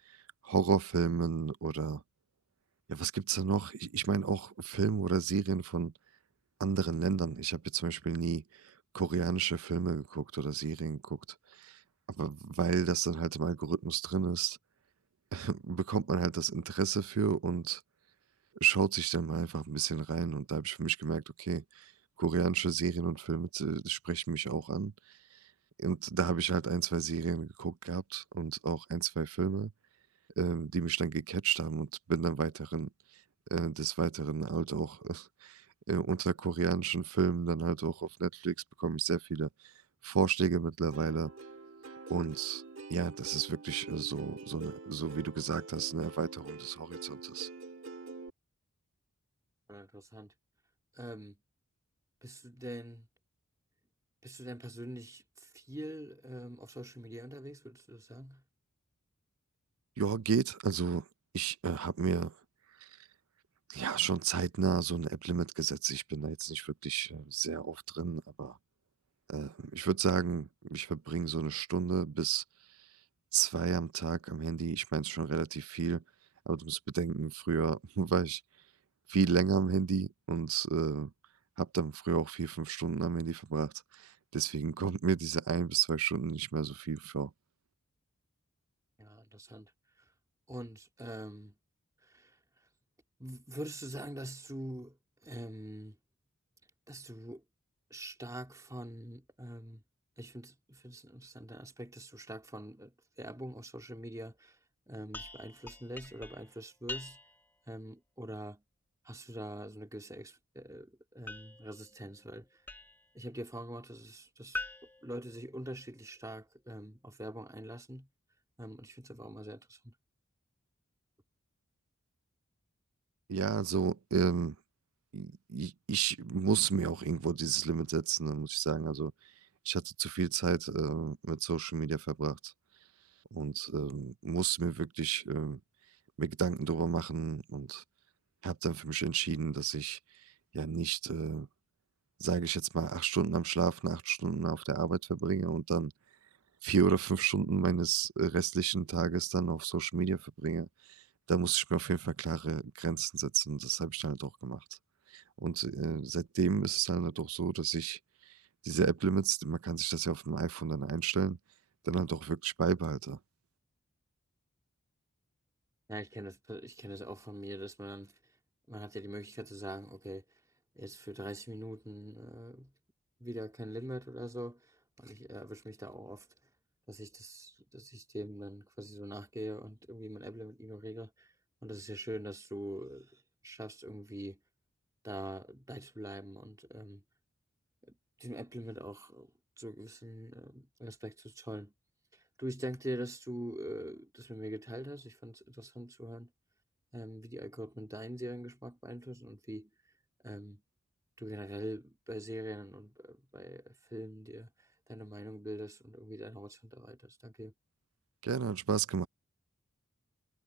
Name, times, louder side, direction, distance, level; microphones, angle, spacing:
voice 1, 0.4-2.0 2.9-5.9 6.6-11.2 11.5-11.8 12.2-14.6 15.3-17.8 18.6-21.9 22.2-24.9 25.8-29.7 30.4-32.9 33.5-35.6 35.9-39.5 40.0-41.3 42.1-42.6 42.9-47.5 60.0-61.0 61.3-62.3 62.8-62.9 63.7-68.6 69.3-72.4 73.3-76.0 76.5-78.4 79.1-81.1 81.6-87.3 123.3-124.5 125.1-129.1 129.7-132.5 133.3-135.6 136.2-137.8 138.4-140.0 140.5-141.5 142.2-145.9 146.6-150.7 151.3-154.6 155.1-158.0 158.6-161.4 161.8-163.2 208.2-209.1, right 6 dB, 85° right, 0.5 m, -32 dB
Plucked string instrument, 40.9-48.3, right 3 dB, 65° right, 1.7 m, -46 dB
voice 2, 49.7-50.3 50.9-51.4 52.2-53.1 54.2-58.4 89.0-89.7 90.5-91.6 92.0-92.4 93.2-95.0 95.2-96.0 96.9-97.4 97.9-99.8 100.2-104.6 104.9-107.2 107.7-108.6 109.0-112.6 113.1-114.6 115.0-118.1 118.6-119.9 165.9-168.2 168.7-170.2 170.7-172.7 173.2-176.3 176.9-181.3 181.6-184.4 185.0-187.0 187.8-189.3 189.6-191.7 192.1-196.3 196.9-199.7 200.2-200.6 201.2-207.5, right 1 dB, 15° right, 1.9 m, -44 dB
sound 1, 105.1-107.5 111.3-113.1 114.5-116.0, left 2 dB, 10° left, 2.2 m, -45 dB
head